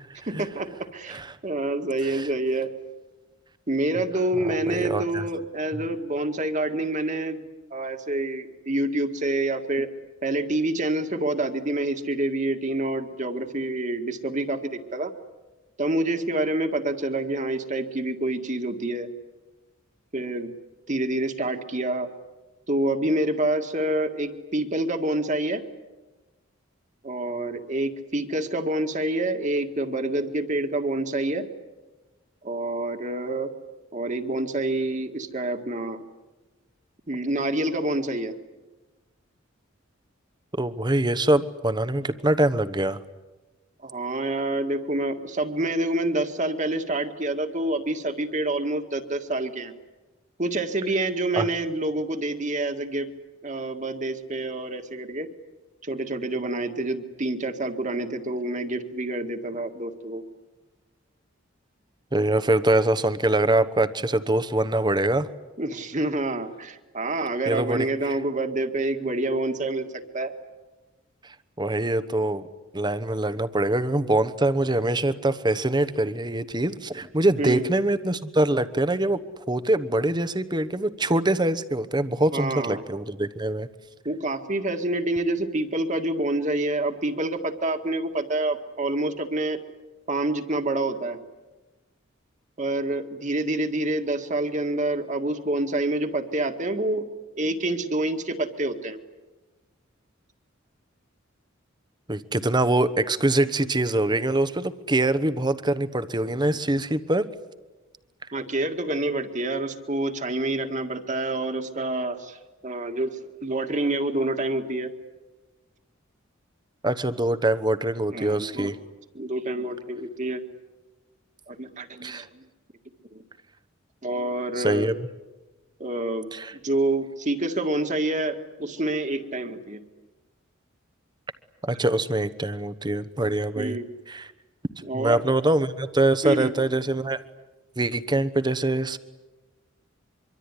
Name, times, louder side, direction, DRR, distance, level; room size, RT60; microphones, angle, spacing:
voice 1, 0.3-2.7 3.7-7.4 7.7-9.9 10.2-15.1 15.8-19.1 20.1-20.5 20.9-22.1 22.7-25.6 27.0-31.4 32.4-33.5 33.9-36.1 37.1-38.3 43.8-49.7 50.4-53.1 53.4-55.3 55.8-60.2 65.6-70.3 77.4-77.6 82.3-82.8 84.1-89.6 90.1-91.2 92.6-97.1 97.4-99.0 108.3-114.9 118.1-118.7 119.1-120.4 121.5-122.5 123.1-123.2 124.0-124.9 125.8-126.3 126.6-129.8 133.6-133.9 134.8-135.2 136.2-136.5, right 2 dB, 35° right, 6 dB, 1.9 m, -27 dB
voice 2, 4.7-5.2 5.7-5.8 40.6-43.0 51.3-51.5 62.1-65.3 67.5-68.2 71.2-72.5 72.7-79.2 79.5-83.7 102.1-107.3 116.8-118.8 122.0-122.3 124.6-124.9 126.3-126.5 131.6-133.8 134.1-134.3 134.9-137.2 137.8-139.0, right 1 dB, 20° right, 13 dB, 1.0 m, -24 dB
25.0 x 24.5 x 9.9 m, 1.2 s
head